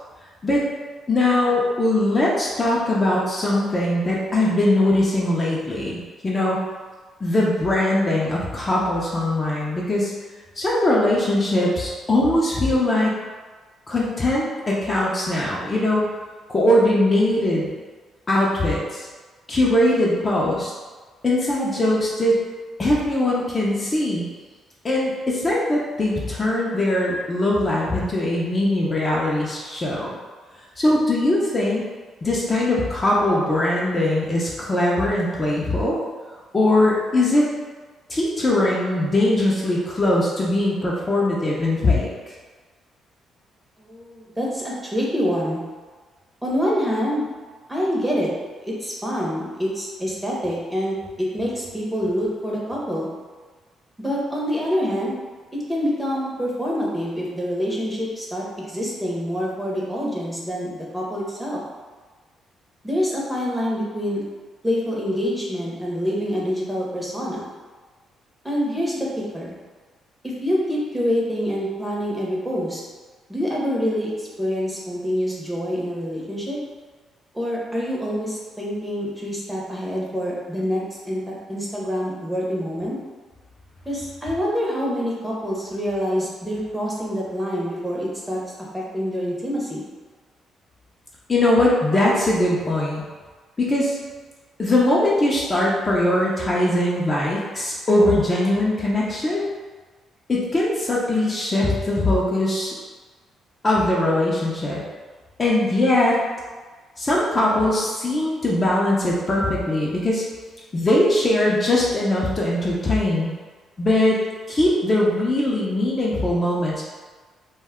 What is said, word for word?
But now let's talk about something that I've been noticing lately. You know, the branding of couples online, because some relationships almost feel like content accounts now, you know, coordinated outfits, curated posts, inside jokes that everyone can see. And it's like that they've turned their love life into a mini reality show. So, do you think this kind of couple branding is clever and playful? Or is it teetering dangerously close to being performative and fake? That's a tricky one. On one hand, I get it. It's fun, it's aesthetic, and it makes people root for the couple. But on the other hand, it can become performative if the relationship starts existing more for the audience than the couple itself. There's a fine line between playful engagement and living a digital persona. And here's the kicker. If you keep curating and planning every post, do you ever really experience spontaneous joy in a relationship? Or are you always thinking three steps ahead for the next Insta- Instagram worthy moment? Because I wonder how many couples realize they're crossing that line before it starts affecting their intimacy. You know what? That's a good point. Because the moment you start prioritizing likes over genuine connection, it can subtly shift the focus of the relationship. And yet, some couples seem to balance it perfectly because they share just enough to entertain, but keep the really meaningful moments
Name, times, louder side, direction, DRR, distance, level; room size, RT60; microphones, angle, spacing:
voice 1, 1.1-6.6 7.2-10.1 10.6-13.1 13.9-16.1 16.5-17.7 18.3-19.1 19.5-20.7 21.2-22.4 22.8-24.3 24.8-30.1 30.8-31.8 32.2-36.0 36.5-37.5 38.1-42.1 91.3-93.0 93.6-94.0 94.6-99.5 100.3-102.7 103.6-104.8 105.4-106.2 107.0-110.2 110.7-113.3 113.8-114.2 114.5-116.8, left 1 dB, 30° left, -5 dB, 0.5 m, -21 dB
voice 2, 43.8-45.6 46.4-47.3 47.7-48.3 48.6-53.1 54.0-55.2 55.7-61.6 62.8-64.2 64.6-67.5 68.4-69.6 70.2-72.8 73.3-76.6 77.3-83.0 83.9-88.4 88.7-89.8, equal, 10° right, -4 dB, 0.7 m, -26 dB
2.2 x 2.0 x 3.5 m, 1.4 s
cardioid pair, 90°, 0 cm